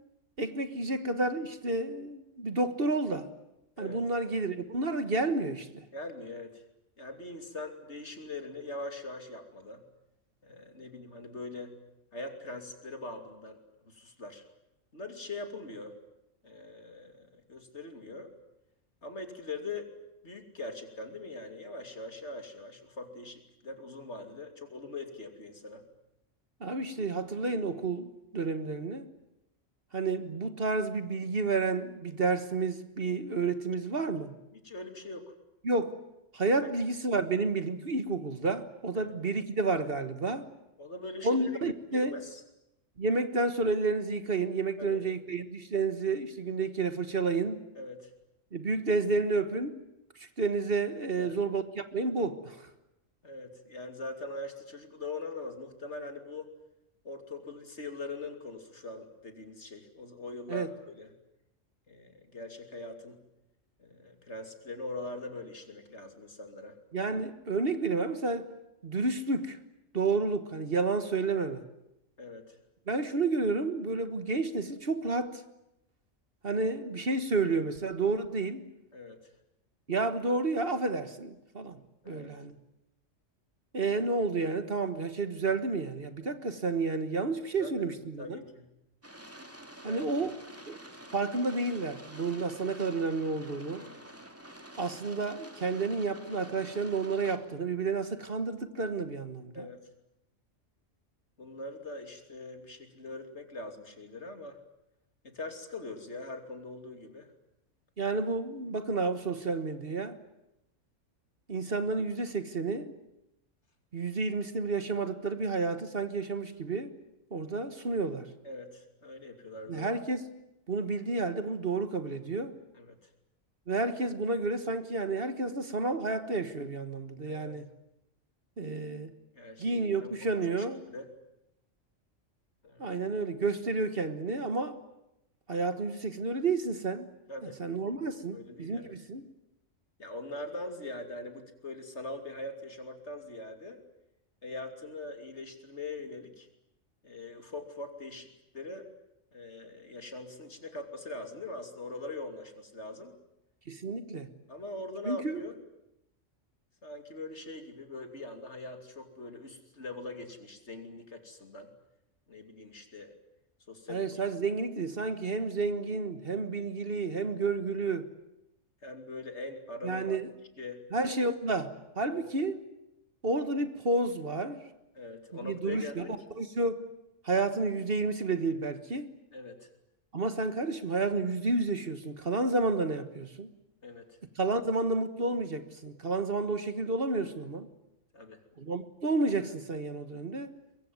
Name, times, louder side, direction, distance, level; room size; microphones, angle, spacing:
voice 1, 0.4-3.3 3.8-5.9 26.6-29.1 29.9-34.3 35.6-36.0 36.3-40.5 41.2-42.2 43.0-47.7 48.5-49.8 50.2-52.7 60.5-60.7 66.9-68.5 68.8-69.6 69.9-71.6 72.9-75.4 76.4-78.7 79.9-81.8 82.1-82.5 83.7-88.4 89.8-90.4 90.7-90.8 91.1-93.9 94.8-99.7 108.0-110.2 111.5-112.9 113.9-116.9 117.3-118.3 119.7-120.3 120.7-122.6 123.7-127.7 128.6-129.1 129.6-130.9 132.8-134.8 135.5-137.1 137.6-139.3 153.7-154.3 155.0-155.5 163.9-168.1 169.8-170.3 170.9-172.6 173.2-174.6 175.4-176.8 177.2-179.1 180.1-183.5 184.4-187.7 188.6-190.5, right 3 dB, 45° right, 1.6 m, -30 dB
voice 2, 5.9-6.6 7.0-9.8 10.4-11.8 12.1-14.4 14.9-16.0 16.4-18.3 19.0-19.9 20.2-25.8 34.5-35.3 38.9-39.1 40.8-41.4 41.9-42.4 44.8-45.1 47.8-48.1 51.1-51.4 53.2-56.5 57.0-61.1 61.9-63.2 63.8-66.8 72.2-72.6 78.9-79.2 82.0-82.3 87.2-87.3 87.6-87.9 88.2-88.7 89.8-90.1 93.8-94.0 99.5-99.9 101.4-104.6 105.2-107.3 118.4-119.9 122.7-123.0 127.2-127.6 129.3-129.7 130.0-130.1 130.6-131.1 132.6-132.9 137.3-137.6 138.1-138.9 140.0-143.8 144.4-146.5 147.0-148.8 149.3-153.2 154.5-155.6 156.8-161.7 162.3-163.1 163.7-164.1 168.8-170.2 170.6-170.8 172.1-172.2 174.9-176.1 179.3-179.7 183.8-184.2 188.1-188.4, left 2 dB, 60° left, 3.2 m, -42 dB
sound 1, 89.0-97.4, right 1 dB, 10° right, 2.7 m, -49 dB
23.5 x 23.0 x 9.3 m
omnidirectional pair, 1.3 m